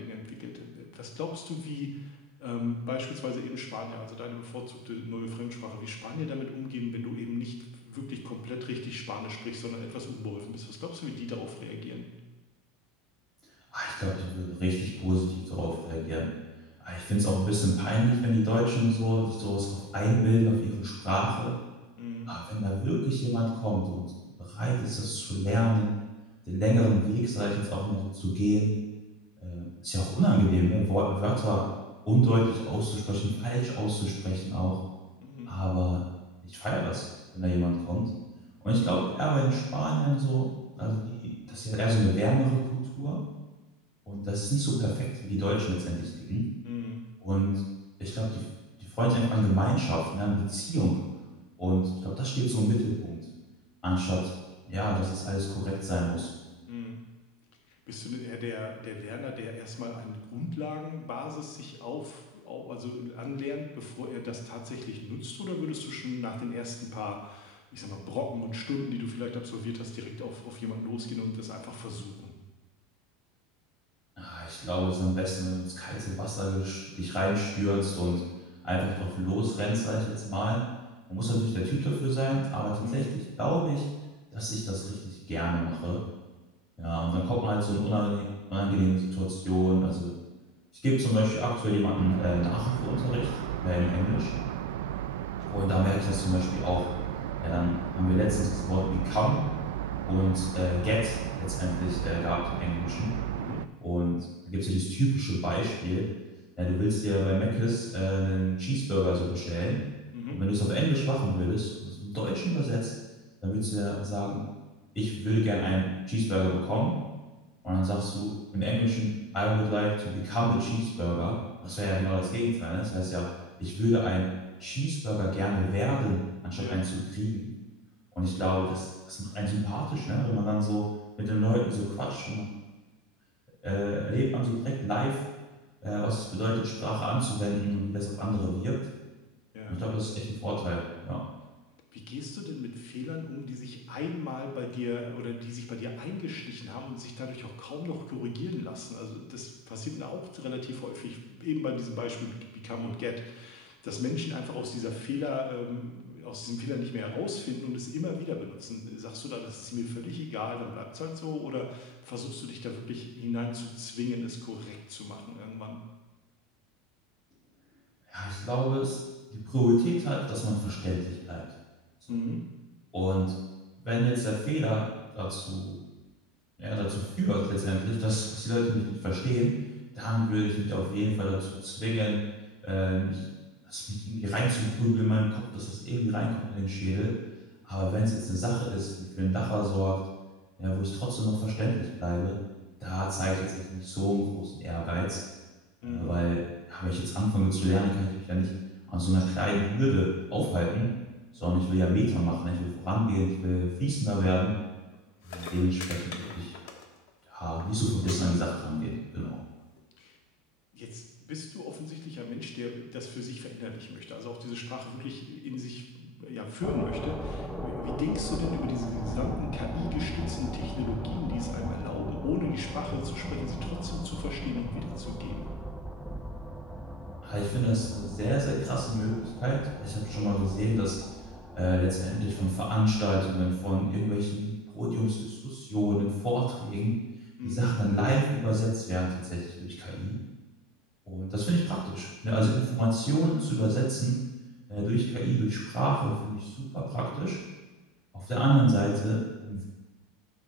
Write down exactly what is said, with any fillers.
entwickelt. Was glaubst du, wie ähm, beispielsweise eben Spanier, also deine bevorzugte neue Fremdsprache, wie Spanier damit umgehen, wenn du eben nicht wirklich komplett richtig Spanisch sprichst, sondern etwas unbeholfen bist? Was glaubst du, wie die darauf reagieren? Ah, ich glaube, die würden richtig positiv darauf reagieren. Ah, ich finde es auch ein bisschen peinlich, wenn die Deutschen so, so so einbilden auf ihre Sprache. Mhm. Aber wenn da wirklich jemand kommt und bereit ist, das zu lernen, den längeren Weg, sage ich jetzt auch mal so, zu gehen, äh, ist ja auch unangenehm, ne? Wor- Wörter undeutlich auszusprechen, falsch auszusprechen auch. Mhm. Aber ich feiere das, wenn da jemand kommt. Und ich glaube, eher bei den Spaniern so, also die, das ist ja eher so eine wärmere Kultur. Und das ist nicht so perfekt, wie die Deutschen letztendlich ticken. Mhm. Und ich glaube, die, die freuen sich einfach an Gemeinschaft, ne, an Beziehung. Und ich glaube, das steht so im Mittelpunkt. Anstatt, ja, dass es alles korrekt sein muss. Mhm. Bist du denn eher der, der Lerner, der erstmal eine Grundlagenbasis sich auf, auf, also anlernt, bevor er das tatsächlich nutzt? Oder würdest du schon nach den ersten paar, ich sag mal, Brocken und Stunden, die du vielleicht absolviert hast, direkt auf, auf jemanden losgehen und das einfach versuchen? Ah, Ich glaube, es ist am besten, wenn du ins kalte Wasser gesch- dich reinstürzt und einfach drauf losrennst, sag ich jetzt mal. Man muss natürlich der Typ dafür sein, aber tatsächlich glaube ich, dass ich das richtig gerne mache. Ja, und dann kommt man halt so in unangenehm- unangenehme Situationen. Also ich gebe zum Beispiel aktuell jemanden äh, Nachhilfeunterricht äh, in Englisch. Und da merke ich das zum Beispiel auch. Ja, dann haben wir letztens das Wort become und äh, get letztendlich äh, gehabt im Englischen. Und da gibt es ja dieses typische Beispiel. Ja, du willst dir bei Mc's äh, einen Cheeseburger so bestellen. Und wenn du es auf Englisch machen würdest, und es im Deutschen übersetzt, dann würdest du ja sagen, ich will gerne einen Cheeseburger bekommen. Und dann sagst du im Englischen, I would like to become a cheeseburger. Das wäre ja genau das Gegenteil. Ne? Das heißt ja, ich würde ein Cheeseburger gerne werden, anstatt einen zu kriegen. Und ich glaube, das, das macht einen sympathisch, ne? Wenn man dann so mit den Leuten so quatscht. Und, äh, erlebt man so direkt live, äh, was es bedeutet, Sprache anzuwenden und wie das auf andere wirkt. Ja. Und ich glaube, das ist echt ein Vorteil. Ja. Wie gehst du denn mit Fehlern um, die sich einmal bei dir oder die sich bei dir eingeschlichen haben und sich dadurch auch kaum noch korrigieren lassen? Also das passiert mir auch relativ häufig, eben bei diesem Beispiel Become und Get, dass Menschen einfach aus dieser Fehler, ähm, aus diesem Fehler nicht mehr herausfinden und es immer wieder benutzen. Sagst du da, das ist mir völlig egal, dann bleibt es halt so, oder versuchst du dich da wirklich hinein zu zwingen, es korrekt zu machen irgendwann? Ja, ich glaube, es, die Priorität hat, dass man verständlich bleibt. Mhm. Und wenn jetzt der Fehler dazu, ja, dazu führt, letztendlich, dass die Leute mich nicht verstehen, dann würde ich mich auf jeden Fall dazu zwingen, äh, mich, das mich irgendwie reinzuprügeln in meinen Kopf, dass das irgendwie reinkommt in den Schädel. Aber wenn es jetzt eine Sache ist, die für einen Lacher sorgt, ja, wo ich trotzdem noch verständlich bleibe, da zeige ich jetzt nicht so einen großen Ehrgeiz. Mhm. Weil, habe ich jetzt angefangen zu lernen, kann ich mich ja nicht an so einer kleinen Hürde aufhalten, sondern ich will ja Meter machen, ich will vorangehen, ich will fließender werden. Und dementsprechend wirklich, ja, nicht so verbissen an die Sache rangehen. Genau. Jetzt bist du offensichtlich ein Mensch, der das für sich verinnerlichen möchte, also auch diese Sprache wirklich in sich ja, führen möchte. Wie denkst du denn über diese gesamten K I-gestützten Technologien, die es einem erlauben, ohne die Sprache zu sprechen, sie trotzdem zu verstehen und wiederzugeben? Ja, ich finde das eine sehr, sehr krasse Möglichkeit. Ich habe schon mal gesehen, dass äh, letztendlich von Veranstaltungen, von irgendwelchen Podiumsdiskussionen, Vorträgen, die Sachen dann live übersetzt werden, tatsächlich durch K I. Und das finde ich praktisch. Ne? Also Informationen zu übersetzen äh, durch K I, durch Sprache, finde ich super praktisch. Auf der anderen Seite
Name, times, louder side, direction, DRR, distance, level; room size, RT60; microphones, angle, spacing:
voice 1, 0.0-7.6 7.8-12.1 22.0-22.3 35.2-35.6 46.6-47.0 56.7-57.0 57.9-72.3 82.8-83.1 93.8-94.0 103.4-103.6 110.1-110.4 126.6-126.8 139.5-139.9 141.9-165.8 172.1-172.4 195.8-196.2 206.1-206.4 210.0-210.2 210.7-225.5 237.4-237.7, left 4 dB, 55° left, 3 dB, 1.4 m, -36 dB
voice 2, 13.7-16.3 16.8-21.6 22.3-24.1 24.4-25.9 26.5-28.7 29.4-31.7 32.1-34.8 35.5-36.0 36.4-37.1 37.3-38.1 38.6-40.5 40.8-43.2 44.1-46.5 47.2-47.6 48.0-48.5 49.0-51.0 51.6-53.3 53.8-54.3 54.7-56.3 74.2-78.2 78.6-80.6 81.1-83.8 84.3-86.0 86.8-90.1 90.8-94.3 95.5-96.9 97.4-99.4 100.1-103.1 103.8-106.1 106.6-109.9 110.3-112.9 113.4-114.4 114.9-117.0 117.6-123.3 123.6-124.3 124.6-127.5 128.2-130.9 131.2-132.5 133.6-135.2 135.8-138.8 139.7-141.3 168.1-169.0 169.3-171.4 172.9-173.3 173.8-174.9 175.1-175.8 176.6-179.6 179.9-182.2 182.6-183.3 183.7-187.2 187.6-190.0 190.6-192.4 192.8-195.2 195.8-196.4 196.7-198.5 198.9-200.9 201.3-204.5 205.3-206.5 207.3-209.4 227.2-231.0 231.6-237.0 237.4-240.2 241.1-244.2 244.7-247.4 248.1-249.6, right 1 dB, 15° left, -6 dB, 2.3 m, -28 dB
sound 1, 92.0-103.7, right 11 dB, 85° right, 0.4 m, -34 dB
sound 2, 204.9-205.0 205.2-207.2 207.4-207.7 208.0-208.2 208.4-208.9 209.8-209.9, left 6 dB, 70° left, 1.4 m, -42 dB
sound 3, 216.6-233.3, equal, ahead, 0.5 m, -37 dB
11.5 x 3.9 x 6.0 m, 1.1 s
supercardioid pair, 170°, 0 cm